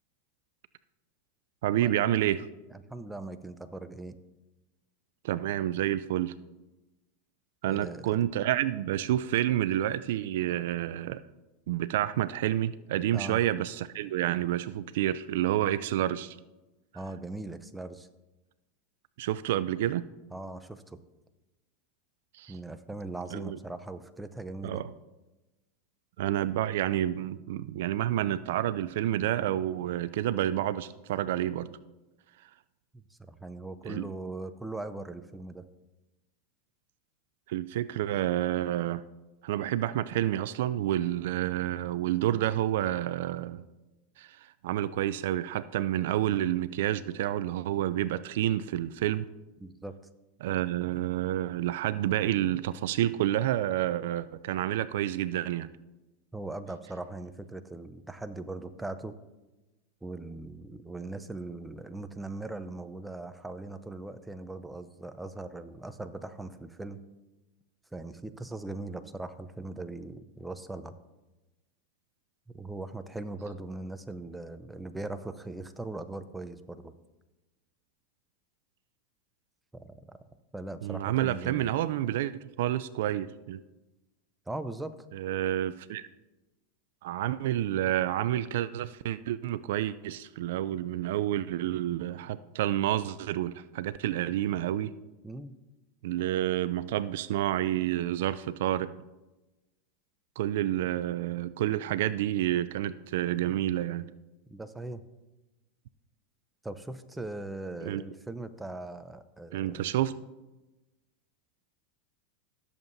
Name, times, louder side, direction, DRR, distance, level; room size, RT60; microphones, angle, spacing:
voice 1, 1.6-2.5 5.2-6.3 7.6-11.2 11.7-16.4 19.2-20.0 22.3-22.5 23.3-23.6 24.6-24.9 26.2-31.7 33.8-34.1 37.5-39.0 39.4-43.6 44.2-49.3 50.4-55.7 80.8-83.6 85.1-86.1 87.0-95.0 96.0-98.9 100.4-104.1 107.8-108.0 109.5-110.1, right 13 dB, 70° right, 16 dB, 0.3 m, -29 dB
voice 2, 2.9-4.2 7.6-8.2 13.1-13.4 16.9-18.1 20.3-21.0 22.5-24.8 33.1-35.7 49.6-49.9 56.3-59.2 60.0-67.0 67.9-70.9 72.5-76.9 79.7-80.2 80.5-81.7 84.5-85.0 95.2-95.5 104.5-105.0 106.6-109.9, right 2 dB, 5° right, 10 dB, 0.6 m, -40 dB
16.5 x 7.3 x 2.7 m, 1.1 s
hypercardioid pair, 120°, 0 cm